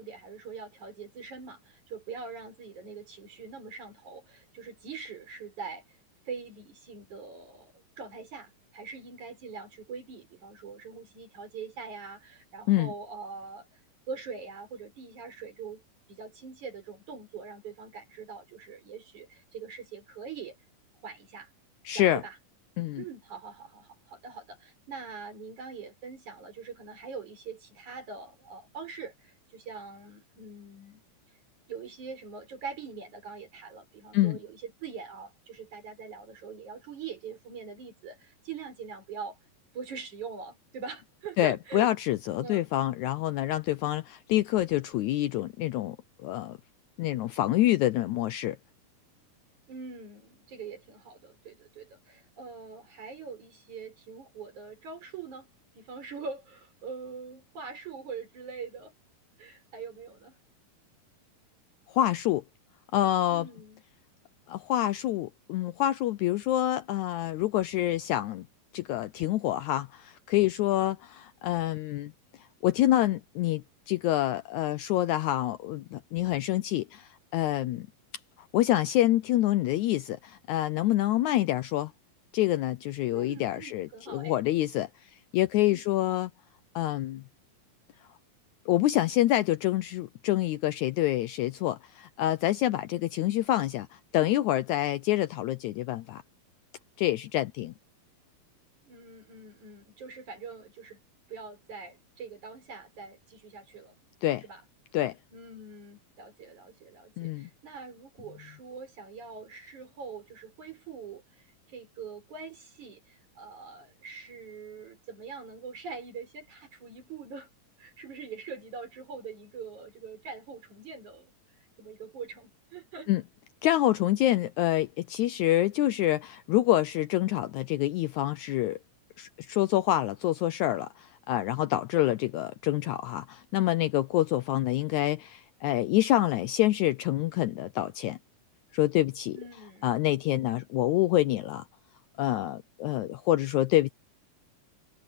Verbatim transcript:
点还是说要调节自身嘛，就不要让自己的那个情绪那么上头，就是即使是在非理性的状态下，还是应该尽量去规避，比方说深呼吸调节一下呀，然后、嗯、呃喝水呀，或者递一下水，就比较亲切的这种动作，让对方感知到，就是也许这个事情可以缓一下，是吧？嗯嗯，好好好好好好的好的。那您刚也分享了，就是可能还有一些其他的呃方式，就像嗯有一些什么就该避免的，刚刚也谈了，比方说有一些字眼啊，嗯、就是大家在聊的时候也要注意这些负面的例子，尽量尽量不要多去使用了，对吧？对，不要指责对方，嗯、然后呢，让对方立刻就处于一种那种呃那种防御的那种模式。嗯，这个也挺好的，对的对的。呃，还有一些挺火的招数呢，比方说呃话术或者之类的，还有没有呢？话术，呃，嗯话术，嗯，话术，比如说，呃，如果是想这个停火哈，可以说，嗯，我听到你这个呃说的哈，你很生气，嗯，我想先听懂你的意思，呃，能不能慢一点说？这个呢，就是有一点是停火的意思，也可以说，嗯。我不想现在就争出争一个谁对谁错，呃，咱先把这个情绪放下，等一会儿再接着讨论解决办法，这也是暂停。嗯嗯嗯，就是反正就是不要在这个当下再继续下去了，对，是吧？对，嗯，了解了解了解。嗯，那如果说想要事后就是恢复这个关系，呃，是怎么样能够善意的先踏出一步呢？是不是也涉及到之后的一个这个战后重建的这么一个过程？嗯，战后重建，呃，其实就是如果是争吵的这个一方是说错话了、做错事儿了，呃，然后导致了这个争吵哈，那么那个过错方呢，应该，呃，一上来先是诚恳的道歉，说对不起，啊、呃，那天呢我误会你了，呃呃，或者说对不起。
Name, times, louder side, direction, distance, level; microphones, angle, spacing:
voice 1, 0.0-5.8 6.3-13.8 14.1-15.8 16.1-20.6 21.0-21.5 21.9-22.4 23.0-31.0 31.7-39.4 39.7-41.9 42.4-42.7 49.7-55.5 55.7-58.9 59.4-60.4 63.3-63.8 83.1-84.4 85.7-86.1 98.8-101.0 101.3-104.0 104.4-104.6 105.3-117.5 117.8-121.3 121.8-123.1 139.3-140.0, right 5 dB, 55° right, 6.5 m, -43 dB
voice 2, 21.9-22.2 22.8-23.0 34.1-34.4 41.4-46.0 46.2-46.6 47.0-48.6 61.9-62.4 62.9-63.5 64.5-68.5 68.7-72.1 72.6-77.9 78.5-81.9 82.3-84.9 85.3-86.3 86.8-87.2 88.7-96.2 97.0-97.7 104.2-104.4 104.9-105.2 107.2-107.5 123.1-123.2 123.6-128.8 129.2-138.2 138.7-139.4 139.8-141.6 142.2-143.9, left 14 dB, 85° left, 1.7 m, -27 dB
omnidirectional pair, 4.1 m